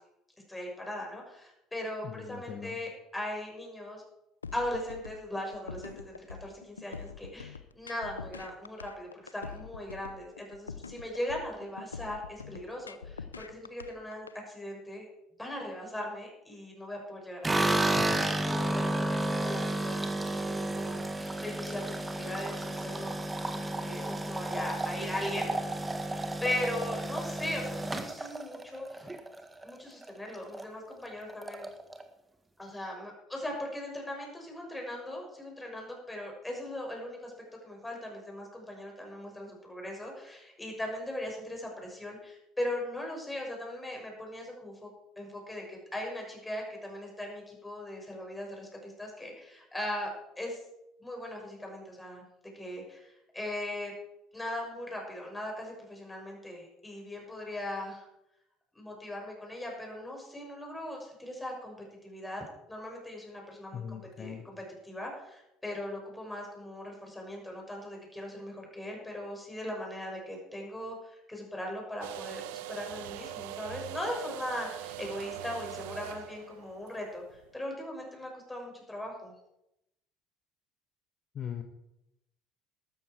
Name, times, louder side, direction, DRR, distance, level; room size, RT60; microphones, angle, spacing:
voice 1, 0.5-4.0 4.5-15.1 15.4-17.9 18.4-23.1 23.5-25.5 26.1-29.2 29.6-31.7 32.6-37.3 37.6-44.9 45.2-50.1 50.4-50.6 51.0-52.2 52.5-53.9 54.3-58.1 58.7-61.7 62.0-62.4 62.7-64.5 64.8-79.3, left 1 dB, 10° left, 0 dB, 6.5 m, -39 dB
voice 2, 2.0-2.8 17.9-18.3 63.7-64.4 81.3-81.6, left 8 dB, 45° left, 6 dB, 1.4 m, -40 dB
sound 1, 4.4-14.4, left 5 dB, 90° left, 0.6 m, -44 dB
sound 2, 17.4-29.7 30.0-30.6 30.9-31.0 31.3-32.0, right 1 dB, 15° right, 1.8 m, -32 dB
sound 3, 72.0-77.5, right 13 dB, 70° right, 0.7 m, -42 dB
13.5 x 13.5 x 4.7 m, 0.86 s
hypercardioid pair, 60°, 0 cm